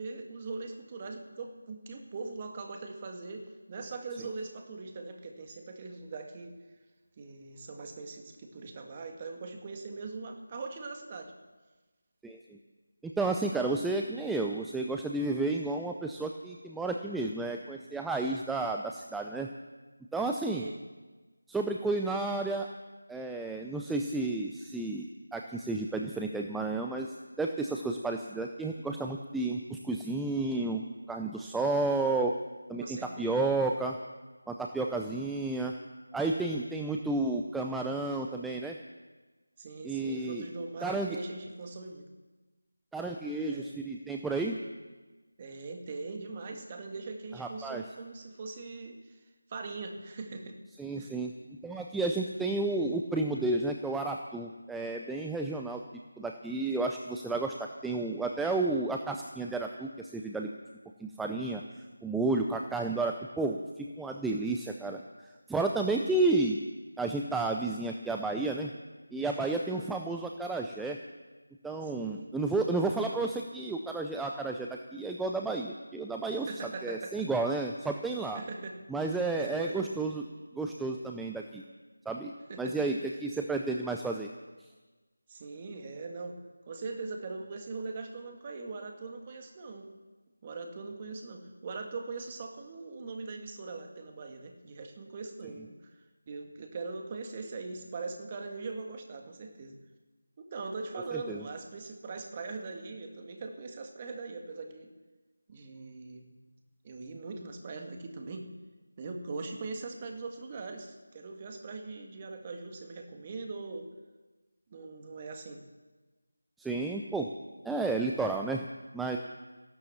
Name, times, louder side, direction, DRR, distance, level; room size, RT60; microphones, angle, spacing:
voice 1, 0.0-6.5 7.2-11.3 20.5-20.8 32.8-33.4 35.0-35.3 39.6-42.1 43.4-43.7 45.4-49.2 49.5-50.6 50.9-51.1 69.6-69.9 71.8-72.3 76.4-77.3 78.3-78.8 79.3-79.8 82.5-82.9 85.3-86.4 86.7-89.9 90.4-95.8 96.3-99.8 100.4-104.9 105.5-106.2 106.8-108.5 109.0-113.9 114.7-115.6, right 3 dB, 25° right, 4 dB, 1.8 m, -41 dB
voice 2, 12.2-12.6 13.0-19.5 20.1-20.7 21.5-22.7 23.1-27.1 27.4-32.3 32.7-34.0 34.5-35.7 36.1-38.8 39.8-40.4 40.8-41.2 42.9-44.6 47.4-47.8 50.8-51.3 51.6-55.8 56.2-60.5 61.0-61.6 62.0-65.0 65.5-66.6 67.0-68.7 69.1-71.0 71.6-78.4 78.9-80.3 80.5-81.6 82.1-82.3 82.6-84.3 101.1-101.4 116.6-117.3 117.6-118.7 118.9-119.2, right 3 dB, 5° right, 2 dB, 0.5 m, -32 dB
15.5 x 12.0 x 7.2 m, 1.3 s
figure-of-eight pair, 165°, 0 cm